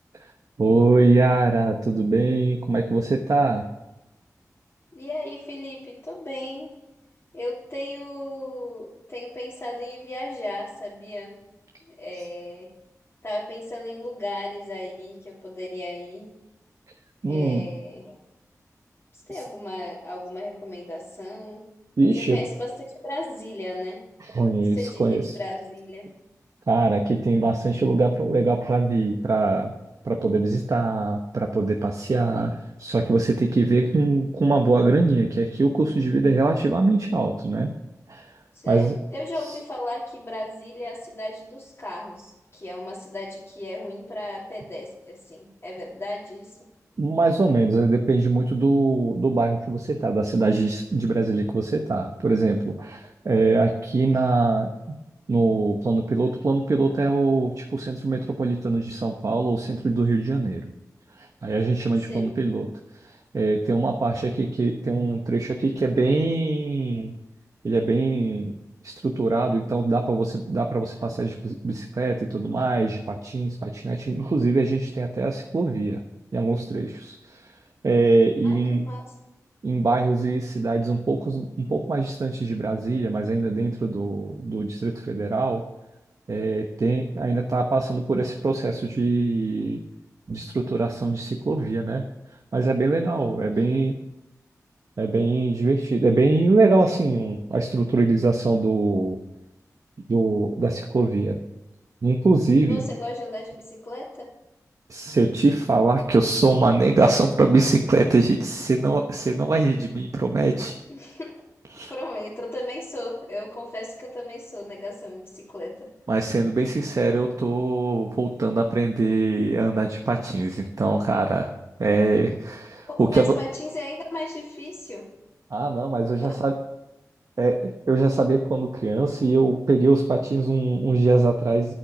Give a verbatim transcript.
Oi, Yara, tudo bem? Como é que você tá? E aí, Felipe, tô bem. Eu tenho, tenho pensado em viajar, sabia? É, tava pensando em lugares aí que eu poderia ir. Hum, É, você tem alguma, alguma recomendação? Você Vixe, conhece bastante Brasília, né? Para onde você conheço, diria de conheço. Brasília? Cara, aqui tem bastante lugar pra- legal para ir, para para poder visitar, para poder passear. Só que você tem que ver com, com uma boa graninha, que aqui o custo de vida é relativamente alto, né? Mas Cê- Eu já ouvi falar que Brasília é a cidade dos carros, que é uma cidade que é ruim para pedestre, assim. É verdade isso? Mais ou menos, né? Depende muito do, do bairro que você está, da cidade de de Brasília que você está. Por exemplo, é, aqui na, no plano piloto, o plano piloto é o tipo o centro metropolitano de São Paulo ou centro do Rio de Janeiro. Aí a gente chama de plano Sei. piloto. É, tem uma parte aqui que tem um trecho aqui que é bem, ele é bem estruturado, então dá para você dá para você passear de bicicleta e tudo mais, de patins, patinete. Inclusive a gente tem até a ciclovia em alguns trechos. É, e Ah, que em, massa. em bairros e cidades um pouco, um pouco mais distantes de Brasília, mas ainda dentro do, do Distrito Federal, é, tem, ainda está passando por esse processo de, de estruturação de ciclovia, né? Mas é bem legal, é bem, é bem divertido, é bem legal assim a estruturalização do, do, da ciclovia. E você Inclusive, gosta de andar de bicicleta? se eu te falar que eu sou uma negação para bicicleta, gente, você não, você não vai rir de mim, promete? Prometo, eu também sou. Eu confesso que eu também sou negação de bicicleta. Mas sendo bem sincero, eu tô voltando a aprender a andar de patins. Então, cara, é o que Mas eu... patins é ainda mais difícil. Ah, não, mas eu já Não? sabia, eu já sabia quando criança e eu peguei os patins um- uns dias atrás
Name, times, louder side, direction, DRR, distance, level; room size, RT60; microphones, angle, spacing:
voice 1, 0.6-3.6 17.2-17.6 22.0-22.4 24.3-25.4 26.7-29.7 30.0-37.7 38.1-38.3 38.7-38.9 39.4-39.5 47.0-55.0 55.3-60.6 61.2-62.7 63.3-67.1 67.6-68.5 68.8-76.0 76.3-77.4 77.8-78.8 79.6-85.6 86.3-89.8 90.3-92.0 92.5-93.9 95.0-99.2 100.1-101.4 102.0-102.8 104.9-110.7 111.7-111.9 116.1-121.5 121.8-123.3 125.5-126.5 127.4-127.6 127.9-131.7, right 3 dB, 60° right, 3 dB, 1.0 m, -22 dB
voice 2, 4.9-6.7 7.3-11.4 11.8-12.7 13.2-16.3 17.2-18.2 19.1-21.6 22.2-24.0 24.8-26.1 38.5-46.6 62.0-62.4 78.4-79.0 93.5-93.7 102.7-104.3 110.9-111.4 111.9-115.9 122.9-125.1 126.1-126.3, left 1 dB, 40° left, -6 dB, 3.0 m, -35 dB
8.9 x 8.8 x 6.1 m, 0.98 s
cardioid pair, 45°, 6 cm